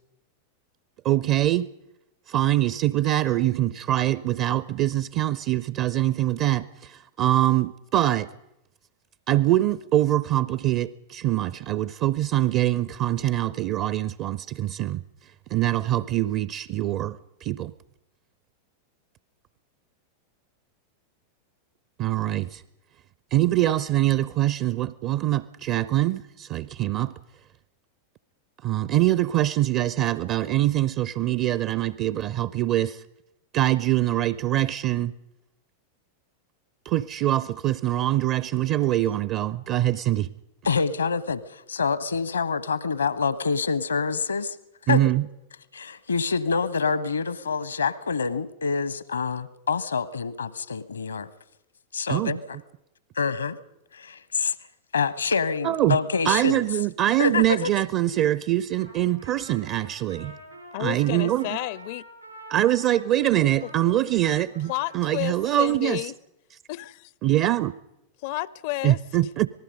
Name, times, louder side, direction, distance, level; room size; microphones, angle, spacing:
voice 1, 1.0-1.7 2.3-8.3 9.3-17.7 22.0-22.6 23.3-27.1 28.6-33.0 33.5-35.1 36.8-40.3 44.9-45.3 52.1-52.4 55.6-56.0 56.2-60.4 60.8-61.5 62.5-66.1 67.2-67.7 68.8-69.5, right 14 dB, 40° right, 0.7 m, -24 dB
voice 2, 40.6-44.6 44.9-45.0 45.7-51.3 51.9-52.4 53.2-53.6 53.9-54.5 54.9-56.6 57.2-57.7, left 5 dB, 70° left, 1.2 m, -26 dB
Trumpet, 58.8-65.9, right 1 dB, 85° right, 7.7 m, -47 dB
voice 3, 60.7-62.1 64.7-66.1 66.7-67.1 68.2-69.0, left 18 dB, 50° left, 0.6 m, -31 dB
26.0 x 19.5 x 5.4 m
figure-of-eight pair, 90°, 0 cm